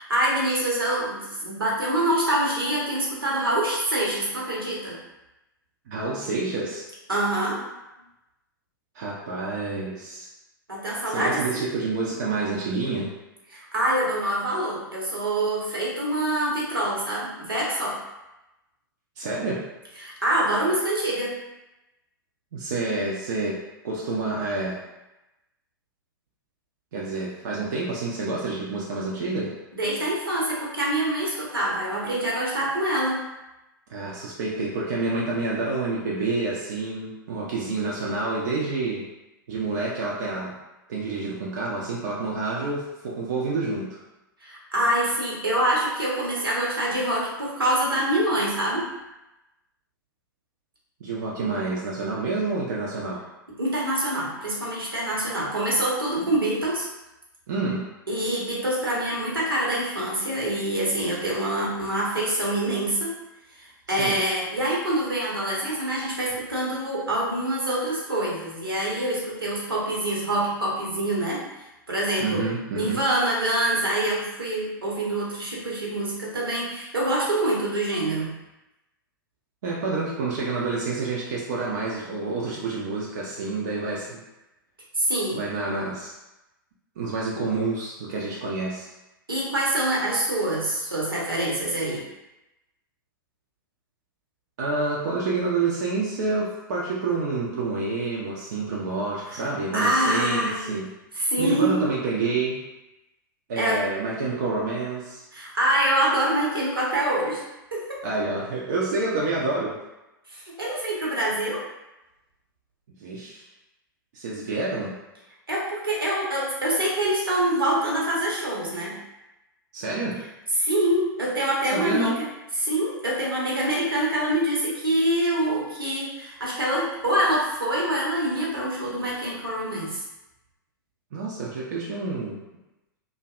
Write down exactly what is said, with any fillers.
Ai, Vinícius, eu bateu uma nostalgia, eu tenho escutado Raul Seixas, tu acredita? Raul Seixas? Aham. Rapaz. Bateu uma Você gosta desse saudadezinha. tipo de música mais antiguinha? Ai, eu dou maior valor. Eu sou feita uma vitrola, sabe? Vê só. Sério? Ah, eu adoro música antiga. Você, você costuma. é, quer dizer, faz um tempo assim que você gosta de música mais antiga? Desde a infância, porque a minha mãe escutava. Eu aprendi a gostar com ela. Ah, suspeitei, porque a minha mãe também adora um M P B, assim, um rockzinho nacional, e desde de moleque ela tem, tem dirigido com carro, assim, coloca no rádio, eu vou vou ouvindo junto. Ai, sim, eu acho que eu comecei a gostar de rock por causa da minha mãe, sabe? De um rock mais nacional mesmo ou internacional? Internacional, principalmente internacional. Começou tudo com Beatles. Hum, E Beatles pra mim é muita cara da infância. E assim, eu tenho uma, uma afeição imensa. sim. É, e aí, quando veio a adolescência, né, a gente vai escutando algumas outras coisas. E aí, eu escutei os popzinhos, rock popzinho, né? Por exemplo, Uhum, uhum. Nirvana, Guns. Aí, eu fui ouvindo outros tipos de música também. Eu gosto muito do gênero. É padrão que quando chega na adolescência a gente quer explorar mais outros tipos de música, assim, daí vai, Sim. vai na- nas, nos mais incomuns do que a gente conhece. E quais são as suas, suas referências aí? Ah, quando eu cheguei na adolescência, eu parti para um, para um emo, assim, para um gótico, sabe? Ah, Evanescence. Nirvana sim. também peguei. É, É, My Chemical Romance. ah, eu adoro My Chemical até hoje. Aí, ó. Eu sei, eu também adoro. Eles vêm pro Brasil? Vixe. Vocês vieram? É porque eu, eu, eu sei que eles estão voltando a fazer shows, né? Sério? Sim, eu tenho até uma Sabia amiga. não. Sim, eu tenho uma amiga americana que ela me disse que o que acho que ela ou ela foi ou ela ia para o show do My Chemical Romance. Nossa, eu achei que eles tinham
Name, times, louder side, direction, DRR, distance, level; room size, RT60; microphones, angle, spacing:
voice 1, 0.0-5.0 7.1-7.6 10.7-11.6 13.5-18.0 20.0-21.4 29.8-33.2 44.4-48.9 53.6-56.9 58.1-63.1 63.6-71.4 71.9-72.4 72.7-78.4 84.9-85.4 89.3-92.0 99.3-99.4 99.7-100.8 101.1-101.9 103.6-103.8 105.3-107.4 107.7-108.0 110.3-111.6 115.5-118.9 120.6-122.3 122.6-130.0, right 1 dB, 80° right, -4 dB, 0.8 m, -25 dB
voice 2, 5.9-6.9 8.9-10.3 11.1-13.1 19.2-19.7 22.5-24.8 26.9-29.6 33.9-39.1 39.5-40.6 40.9-44.0 51.0-53.2 57.5-57.9 63.9-64.2 72.2-73.0 79.6-84.2 85.3-86.1 87.0-88.9 94.6-100.9 101.4-102.6 103.5-105.2 108.0-109.8 113.0-113.4 114.1-115.0 119.7-120.2 121.7-122.2 131.1-132.4, right 3 dB, 50° right, -4 dB, 0.4 m, -28 dB
2.6 x 2.1 x 2.3 m, 0.97 s
figure-of-eight pair, 105°, 12 cm